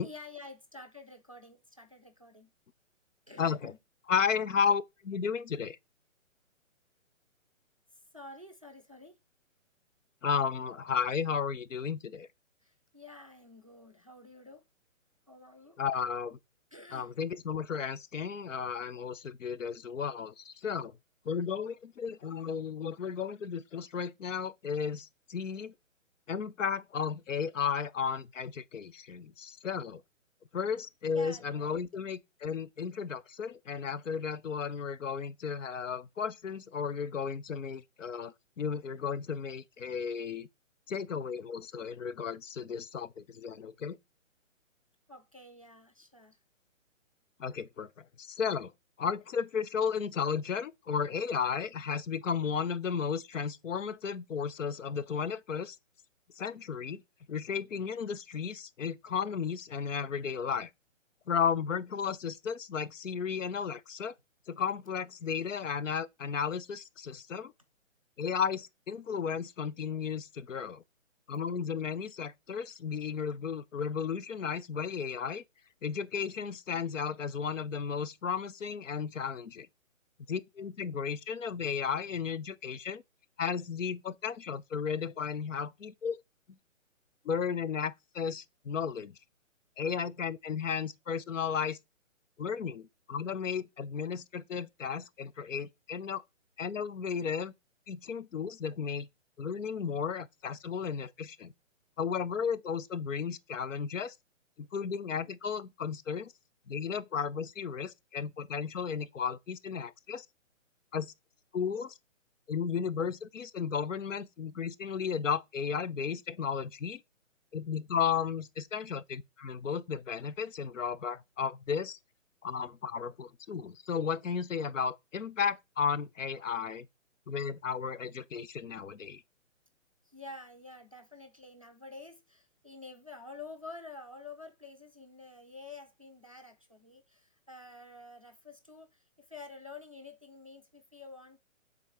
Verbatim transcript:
Yeah, yeah, it started recording. Started recording. Okay. Hi, how are you doing today? Sorry, sorry, sorry. Um, hi, how are you doing today? Yeah, I'm good. How do you do? How are you? Um, um, thank you so much for asking. Uh, I'm also good as well. So, we're going to, uh, what we're going to discuss right now is the impact of A I on education. So, first is Yeah, I'm going to make an introduction, and after that one, we're going to have questions, or you're going to make uh you you're going to make a takeaway also in regards to this topic. Is that okay? okay, yeah, sure. Okay, perfect. So, artificial intelligence, or A I, has become one of the most transformative forces of the twenty-first century, reshaping industries, economies, and everyday life. From virtual assistants like Siri and Alexa to complex data ana- analysis system, A I's influence continues to grow. Among the many sectors being revo- revolutionized by A I, education stands out as one of the most promising and challenging. The integration of A I in education has the potential to redefine how people learn and access knowledge. A I can enhance personalized learning, automate administrative tasks, and create inno- innovative teaching tools that make learning more accessible and efficient. However, it also brings challenges, including ethical concerns, data privacy risks, and potential inequalities in access as schools, in universities, and governments increasingly adopt A I-based technology. It becomes essential to examine both the benefits and drawbacks of this um, powerful tool. So, what can you say about impact on A I with our education nowadays? Yeah, yeah, definitely. Nowadays, in every, all over, uh, all over places, in uh, A I has been there actually. Uh, refers to if you are learning anything means if you want.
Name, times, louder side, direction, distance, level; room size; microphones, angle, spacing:
voice 1, 0.0-2.5 3.3-3.8 8.1-9.2 12.6-14.6 15.3-15.8 16.7-17.1 31.1-31.8 45.1-46.4 130.1-141.4, left 3 dB, 25° right, 0.4 m, -49 dB
voice 2, 3.4-3.7 4.1-5.8 10.2-12.3 15.8-16.4 16.9-20.9 21.3-25.7 26.3-30.0 30.5-40.5 40.9-44.0 47.4-47.9 48.2-48.7 49.0-55.8 56.4-57.0 57.3-60.7 61.3-64.1 64.5-67.5 68.2-70.8 71.3-75.4 75.8-79.7 80.3-83.0 83.4-86.2 87.2-89.2 89.8-91.8 92.4-96.2 96.6-97.5 97.9-99.1 99.4-101.5 102.0-104.2 104.6-106.3 106.7-110.3 110.9-111.1 111.5-111.9 112.5-117.0 117.5-122.0 122.4-126.9 127.3-129.2, left 6 dB, 70° left, 0.7 m, -34 dB
8.2 x 3.9 x 3.4 m
hypercardioid pair, 170°, 40 cm